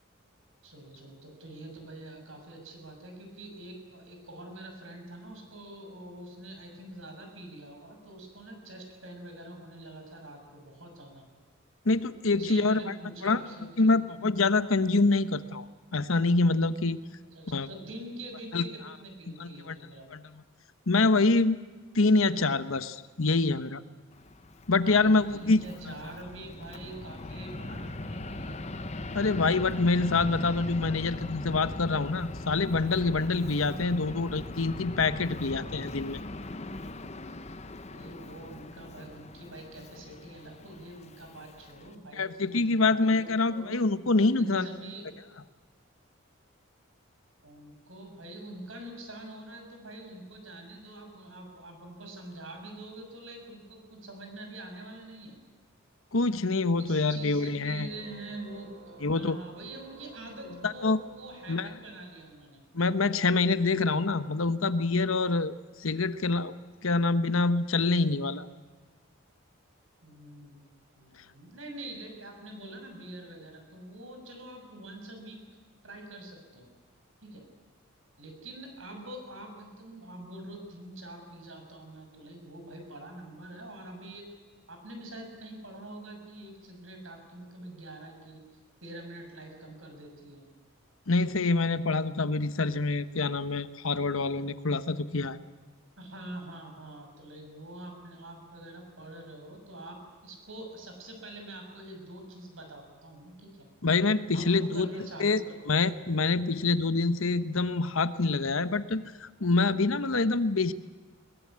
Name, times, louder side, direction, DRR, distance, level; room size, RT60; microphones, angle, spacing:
voice 1, 0.6-11.3 12.3-13.9 17.2-20.1 24.9-28.6 37.9-43.7 44.3-45.0 47.4-55.4 56.8-62.6 70.0-70.7 71.0-75.4 75.8-76.7 77.2-77.4 78.2-84.2 84.7-88.4 88.8-90.5 96.0-100.0 100.2-103.7 104.3-105.7, right 1 dB, 70° right, 4 dB, 6.7 m, -45 dB
voice 2, 11.8-12.8 13.2-13.4 13.8-15.7 15.9-17.0 17.5-17.7 18.5-18.6 19.4-19.8 20.1-20.4 20.9-21.6 21.9-23.8 24.7-25.9 29.1-36.2 42.1-44.7 56.1-57.9 59.0-59.4 60.6-61.0 61.5-61.7 62.7-65.5 65.8-68.5 91.1-95.4 103.8-104.9 105.2-105.4 105.7-110.7, left 3 dB, 75° left, 12 dB, 1.1 m, -26 dB
Fixed-wing aircraft airplane, 24.1-41.9, left 2 dB, 30° left, 1.0 m, -40 dB
Organ, 57.8-62.4, right 4 dB, 45° right, 4.8 m, -52 dB
22.0 x 21.0 x 8.7 m, 1.4 s
head